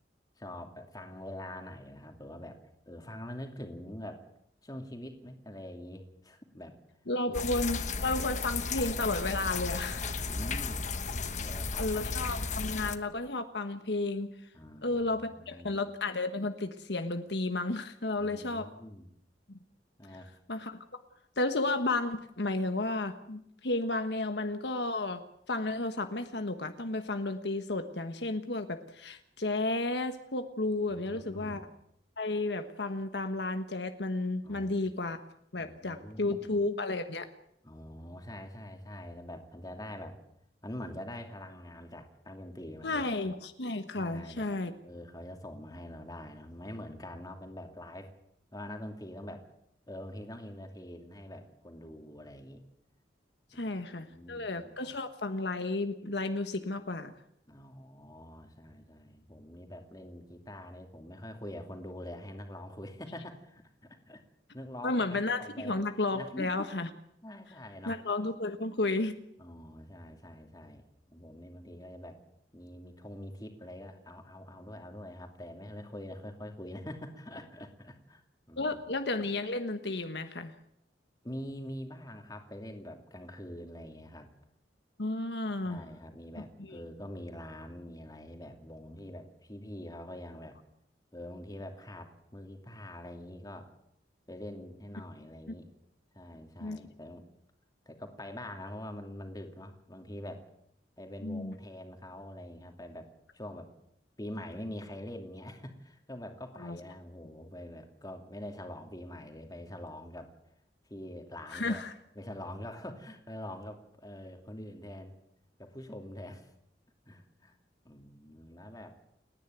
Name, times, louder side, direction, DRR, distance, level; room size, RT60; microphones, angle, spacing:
voice 1, 0.4-2.6 2.9-4.2 4.6-6.8 7.3-7.7 10.3-10.9 11.3-12.7 14.5-15.8 18.2-19.1 20.0-20.3 30.9-31.6 34.4-34.8 35.6-36.6 37.6-40.2 40.6-43.0 43.9-48.1 48.5-49.4 49.9-52.6 53.5-53.8 54.1-55.0 57.5-64.2 64.5-65.8 66.1-66.7 67.2-68.0 69.4-70.8 71.1-72.2 72.5-78.8 81.2-84.3 85.6-90.6 91.1-93.7 94.3-95.7 96.1-97.2 97.9-100.5 101.0-103.1 103.3-103.7 104.2-110.3 110.9-111.8 112.2-115.2 115.6-116.5 117.1-117.5 117.8-119.0, left 1 dB, 20° left, 5 dB, 2.6 m, -45 dB
voice 2, 7.1-10.2 11.8-14.3 14.8-18.7 19.5-19.6 20.5-20.7 21.4-25.2 25.5-31.6 32.2-35.2 35.5-37.3 42.8-44.7 53.5-57.1 64.8-66.9 67.9-69.1 78.6-80.5 85.0-85.8 86.6-86.8 96.6-96.8 101.2-101.5 106.6-106.8 111.5-111.9, left 2 dB, 70° left, 8 dB, 1.3 m, -32 dB
sound 1, 7.3-13.0, left 4 dB, 40° left, 1.2 m, -34 dB
29.5 x 10.5 x 9.3 m, 0.73 s
head